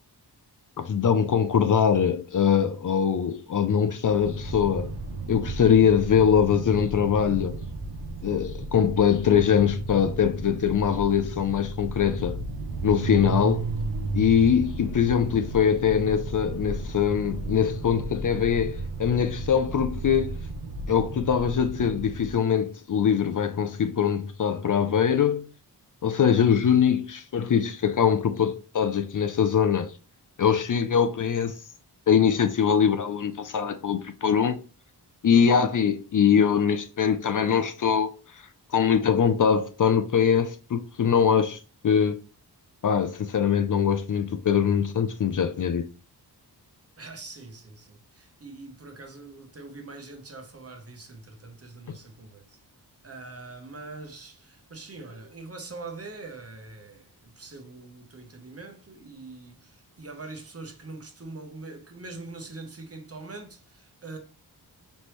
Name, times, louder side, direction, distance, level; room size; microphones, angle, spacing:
voice 1, 0.8-4.9 5.3-7.6 8.2-12.4 12.8-13.6 14.1-20.4 20.9-25.5 26.0-29.9 30.4-31.5 32.1-34.6 35.2-38.4 38.7-42.2 42.8-45.8, left 7 dB, 50° left, 0.5 m, -22 dB
sound 1, 4.0-22.4, right 2 dB, 65° right, 0.8 m, -34 dB
voice 2, 47.0-52.6 53.0-64.2, right 3 dB, 35° right, 0.9 m, -43 dB
4.2 x 3.4 x 3.1 m
wide cardioid pair, 120°, 40 cm